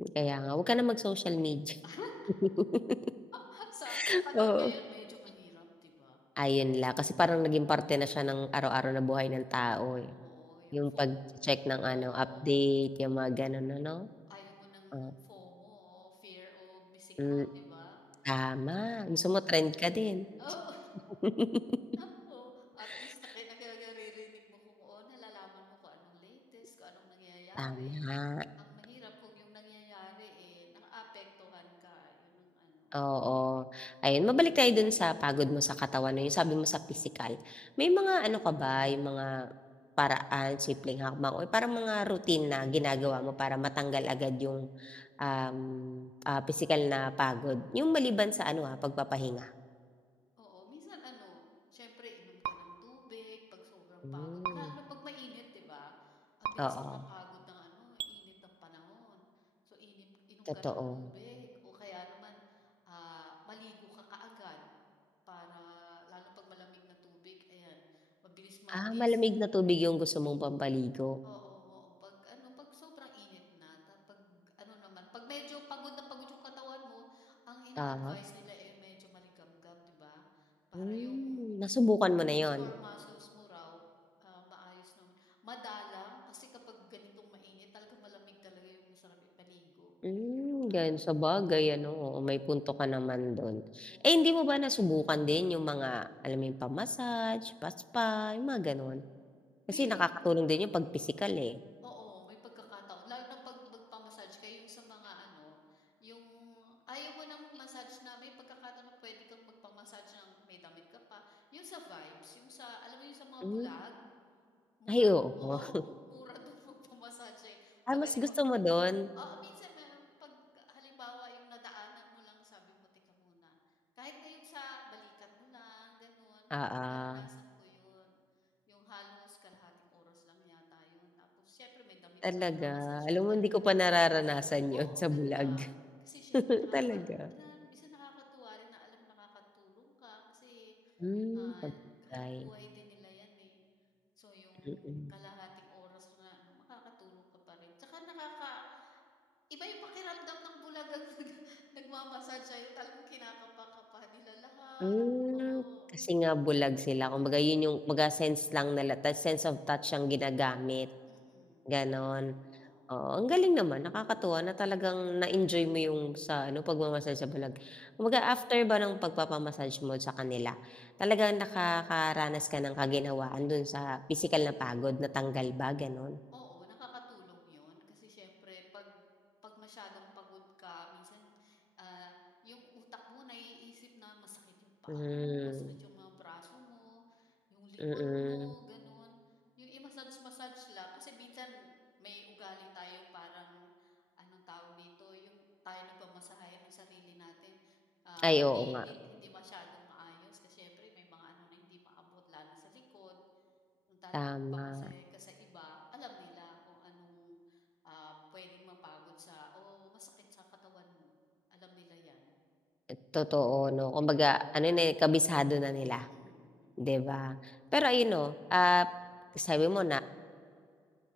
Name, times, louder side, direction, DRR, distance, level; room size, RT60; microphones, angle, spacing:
voice 1, 0.0-1.8 2.7-2.8 3.9-4.7 6.4-10.1 10.7-11.2 11.4-14.1 14.9-15.1 17.2-17.5 18.2-20.3 21.2-21.6 22.9-23.0 27.6-28.5 32.9-39.5 40.0-49.5 54.0-54.7 56.6-57.0 60.5-61.1 68.7-71.2 77.8-78.2 80.7-82.7 90.0-99.0 99.7-101.6 113.4-113.8 114.9-115.6 117.9-119.1 126.5-127.3 132.2-135.7 136.3-137.3 141.0-141.7 142.1-142.5 144.6-145.1 154.8-155.6 155.9-160.9 161.7-162.3 162.9-176.2 184.9-185.8 187.8-188.5 198.2-198.8 204.1-204.8 213.1-216.1 216.8-218.9 219.3-220.0, left 2 dB, 10° left, 15 dB, 0.4 m, -31 dB
voice 2, 3.3-6.2 10.1-11.1 11.9-12.5 14.0-18.3 18.9-19.6 20.4-20.9 22.0-33.0 37.7-37.9 50.4-51.4 51.7-64.7 65.3-69.2 71.2-81.8 82.5-83.8 84.2-89.9 90.6-91.0 92.2-92.3 93.9-94.2 99.7-100.1 101.8-114.0 114.8-115.1 115.4-118.3 119.1-123.6 124.0-126.5 126.9-128.2 128.7-133.8 134.7-135.7 136.0-137.0 137.3-139.3 139.5-141.1 141.3-143.6 144.2-149.0 149.5-155.0 155.3-156.0 157.1-157.6 161.1-162.9 176.3-179.1 179.4-182.2 182.4-189.2 189.6-191.7 192.0-197.8 198.0-203.2 203.9-211.1 211.5-212.3 215.9-217.0, left 4 dB, 45° left, 4 dB, 1.3 m, -52 dB
sound 1, 52.4-52.6 54.4-54.6 56.4-56.6 58.0-58.1, right 11 dB, 75° right, 0.5 m, -36 dB
15.0 x 9.4 x 3.6 m, 2.2 s
cardioid pair, 110°, 9 cm